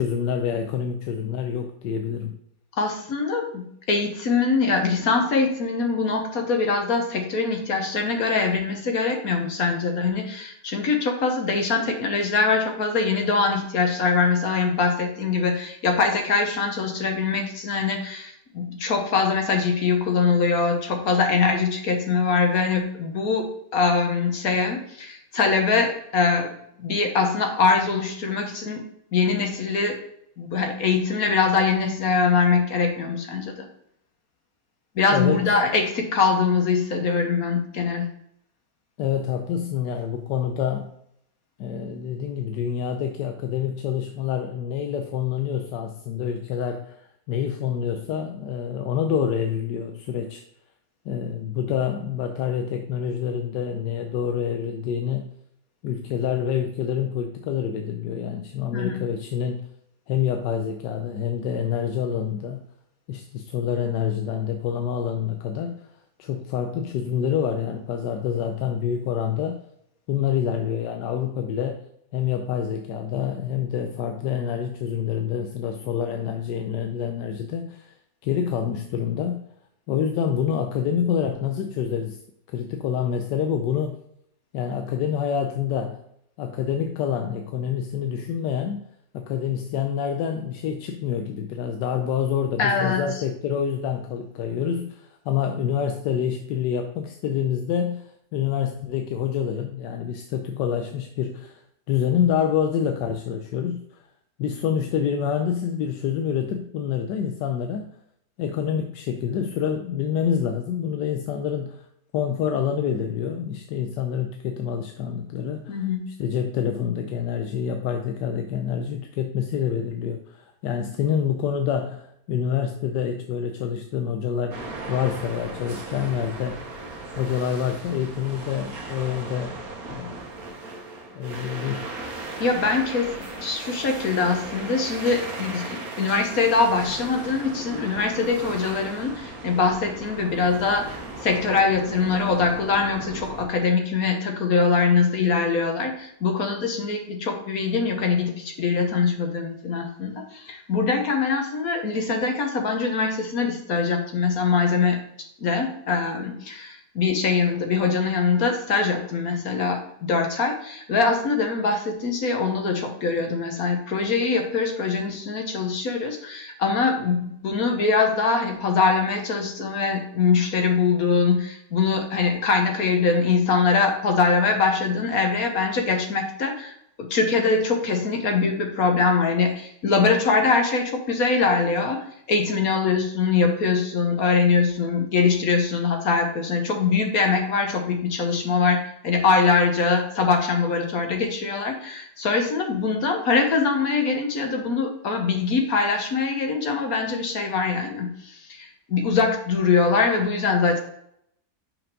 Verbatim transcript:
çözümler veya ekonomik çözümler yok diyebilirim. Aslında eğitimin, ya lisans eğitiminin bu noktada biraz daha sektörün ihtiyaçlarına göre evrilmesi gerekmiyor mu sence de? Hani çünkü çok fazla değişen teknolojiler var, çok fazla yeni doğan ihtiyaçlar var. Mesela hani bahsettiğim gibi yapay zekayı şu an çalıştırabilmek için hani çok fazla mesela G P U kullanılıyor, çok fazla enerji tüketimi var ve hani bu um, şeye talebe uh, bir aslında arz oluşturmak için yeni nesilli eğitimle biraz daha yeni nesillere vermek gerekmiyor mu sence de? Biraz evet. Burada eksik kaldığımızı hissediyorum ben genel. Evet, haklısın yani bu konuda e, dediğin gibi dünyadaki akademik çalışmalar neyle fonlanıyorsa aslında ülkeler neyi fonluyorsa e, ona doğru evriliyor süreç. E, bu da batarya teknolojilerinde neye doğru evrildiğini ülkeler ve ülkelerin politikaları belirliyor. Yani şimdi Amerika Hı. ve Çin'in hem yapay zekada hem de enerji alanında işte solar enerjiden depolama alanına kadar çok farklı çözümleri var. Yani pazarda zaten büyük oranda bunlar ilerliyor. Yani Avrupa bile hem yapay zekada hem de farklı enerji çözümlerinde mesela solar enerji, yenilenebilir enerjide geri kalmış durumda. O yüzden bunu akademik olarak nasıl çözeriz? Kritik olan mesele bu. Bunu yani akademi hayatında akademik kalan, ekonomisini düşünmeyen akademisyenlerden bir şey çıkmıyor gibi, biraz darboğaz orada. Biz evet. özel sektöre o yüzden kayıyoruz. Ama üniversiteyle işbirliği yapmak istediğimizde üniversitedeki hocaların yani bir statükolaşmış bir düzenin darboğazıyla karşılaşıyoruz. Biz sonuçta bir mühendisiz, bir çözüm üretip bunları da insanlara ekonomik bir şekilde sürebilmemiz lazım. Bunu da insanların konfor alanı belirliyor. İşte insanların tüketim alışkanlıkları, hı hı. işte cep telefonundaki enerjiyi, yapay zekadaki enerjiyi tüketmesiyle belirliyor. Yani senin bu konuda üniversitede hiç böyle çalıştığın hocalar varsa veya çalışacağın yerde hocalar varsa eğitiminde öyle Ya ben kes şu şekilde aslında şimdi üniversiteye daha başlamadığım için üniversitedeki hocalarımın bahsettiğim gibi biraz daha sektörel yatırımlara odaklılar mı yoksa çok akademik mi takılıyorlar, nasıl ilerliyorlar? Bu konuda şimdi çok bir bilgim yok. Hani gidip hiçbiriyle tanışmadığım için aslında. Buradayken ben aslında lisedeyken Sabancı Üniversitesi'ne bir staj yaptım. Mesela malzemede bir şey yanında, bir hocanın yanında staj yaptım mesela dört ay. Ve aslında demin bahsettiğin şeyi onda da çok görüyordum. Mesela projeyi yapıyoruz, projenin üstünde çalışıyoruz. Ama bunu biraz daha hani pazarlamaya çalıştığın ve müşteri bulduğun, bunu hani kaynak ayırdığın, insanlara pazarlamaya başladığın evreye bence geçmekte Türkiye'de çok kesinlikle büyük bir problem var. Yani laboratuvarda her şey çok güzel ilerliyor. Eğitimini alıyorsun, yapıyorsun, öğreniyorsun, geliştiriyorsun, hata yapıyorsun. Yani çok büyük bir emek var, çok büyük bir çalışma var. Hani aylarca sabah akşam laboratuvarda geçiriyorlar. Sonrasında bundan para kazanmaya gelince ya da bunu ama bilgiyi paylaşmaya gelince ama bence bir şey var yani. Bir uzak duruyorlar ve bu yüzden zaten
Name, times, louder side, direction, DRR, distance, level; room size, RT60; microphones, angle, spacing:
voice 1, 0.0-2.4 35.1-35.4 39.0-40.9 41.6-50.4 51.1-55.3 55.8-59.7 60.1-62.6 63.1-65.8 66.2-69.6 70.1-71.8 72.1-77.9 78.2-79.4 79.9-82.2 82.5-84.0 84.5-86.0 86.4-88.8 89.1-101.6 101.9-104.0 104.4-107.9 108.4-111.8 112.1-115.8 116.2-126.6 127.2-129.5 129.9-130.2 131.1-131.9, left 8 dB, 90° left, 5 dB, 1.3 m, -27 dB
voice 2, 2.8-23.5 23.7-26.5 26.8-28.8 29.1-30.0 30.4-33.7 34.9-38.1 58.7-59.0 92.6-93.0 115.7-116.1 132.4-140.9 141.2-155.0 155.4-200.8, left 5 dB, 60° left, 4 dB, 1.4 m, -23 dB
sound 1, 124.5-143.5, right 2 dB, 60° right, 1.6 m, -37 dB
6.0 x 5.0 x 5.2 m, 0.73 s
omnidirectional pair, 1.8 m